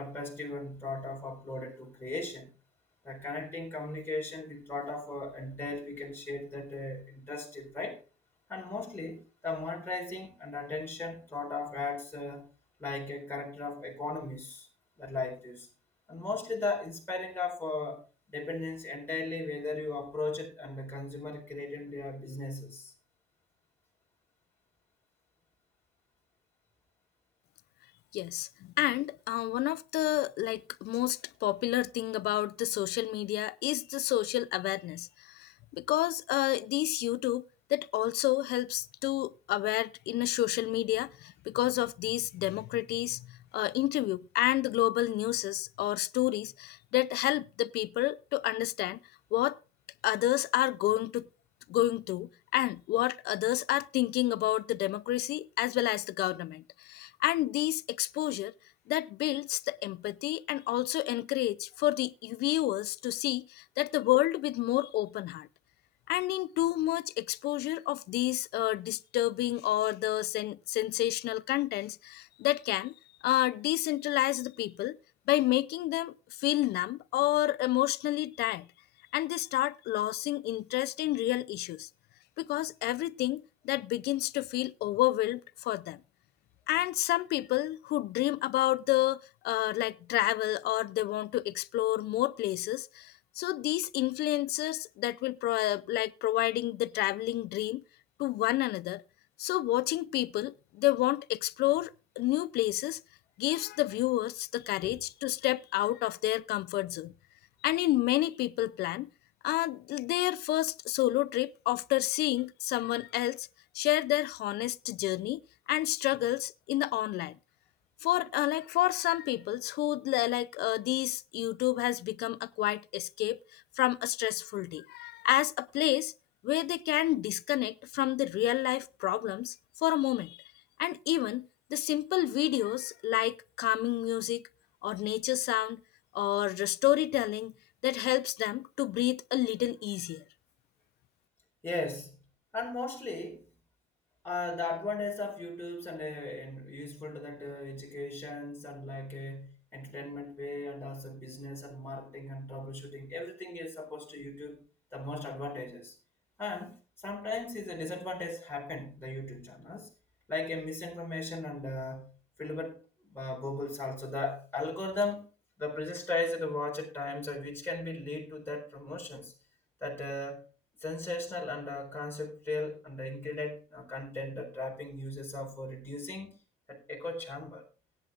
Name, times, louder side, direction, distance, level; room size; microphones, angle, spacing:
voice 1, 0.0-2.5 3.0-8.0 8.5-12.5 12.8-14.7 15.0-15.7 16.1-18.0 18.3-22.9 104.8-105.0 141.6-142.2 142.5-143.4 144.2-154.6 154.9-155.9 156.4-159.9 160.3-162.1 162.4-165.3 165.6-169.3 169.8-170.4 170.8-176.4 176.7-177.6, left 3 dB, 15° left, 4.0 m, -37 dB
voice 2, 28.1-28.5 28.8-37.4 37.7-49.0 49.3-49.6 50.0-51.3 51.7-58.5 58.9-65.5 66.1-72.9 73.2-75.0 75.3-78.7 79.1-81.9 82.4-86.0 86.7-97.8 98.2-99.0 99.4-103.0 103.4-107.1 107.6-109.1 109.4-113.5 113.7-115.4 115.7-117.4 118.0-126.1 126.4-130.4 130.8-134.4 134.8-135.8 136.1-137.5 137.8-140.2, left 16 dB, 75° left, 0.5 m, -30 dB
18.0 x 10.5 x 2.5 m
cardioid pair, 110°, 17 cm